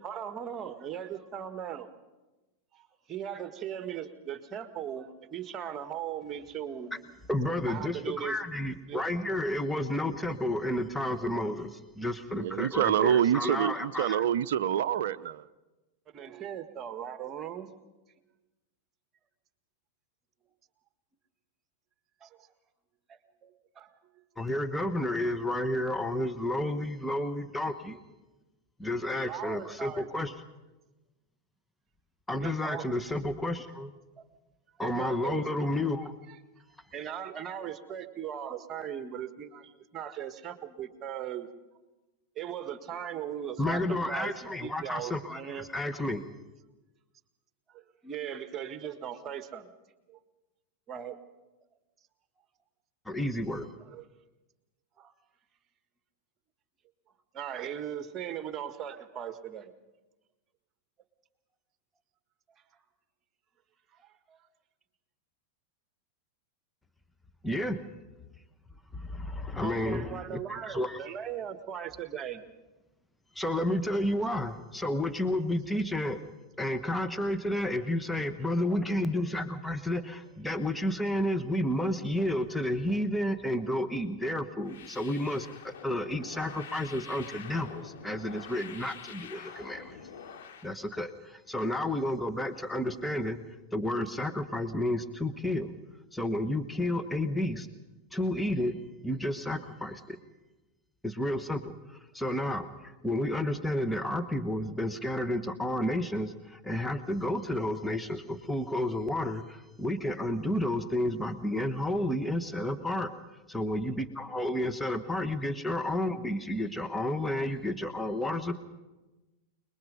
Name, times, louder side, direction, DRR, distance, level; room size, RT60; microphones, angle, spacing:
voice 1, 0.0-1.9 2.7-7.0 7.7-9.0 16.1-17.7 22.2-22.5 23.1-23.9 29.1-30.3 32.4-32.9 34.2-34.3 34.8-35.5 36.3-36.4 36.9-41.5 42.4-43.8 44.1-44.3 44.6-45.7 47.7-49.7 50.1-50.2 50.9-51.2 53.9-54.1 55.0-55.1 57.3-59.7 63.9-64.4 69.6-72.4 78.7-78.8, right 9 dB, 25° right, 10 dB, 1.8 m, -39 dB
voice 2, 7.3-14.3 24.4-28.0 28.8-30.3 32.3-33.9 34.8-36.1 43.6-46.3 53.0-53.7 67.4-67.8 68.9-71.0 73.3-76.2 76.6-90.0 90.6-93.4 93.7-95.7 96.1-97.7 98.1-98.7 99.0-100.2 101.0-113.1 113.5-118.5, left 1 dB, 5° left, 9 dB, 1.3 m, -31 dB
voice 3, 12.4-15.4, right 10 dB, 55° right, 12 dB, 0.7 m, -26 dB
sound 1, 84.6-90.7, left 7 dB, 55° left, 3.4 m, -46 dB
28.5 x 21.0 x 5.3 m, 1.1 s
figure-of-eight pair, 90°, 0 cm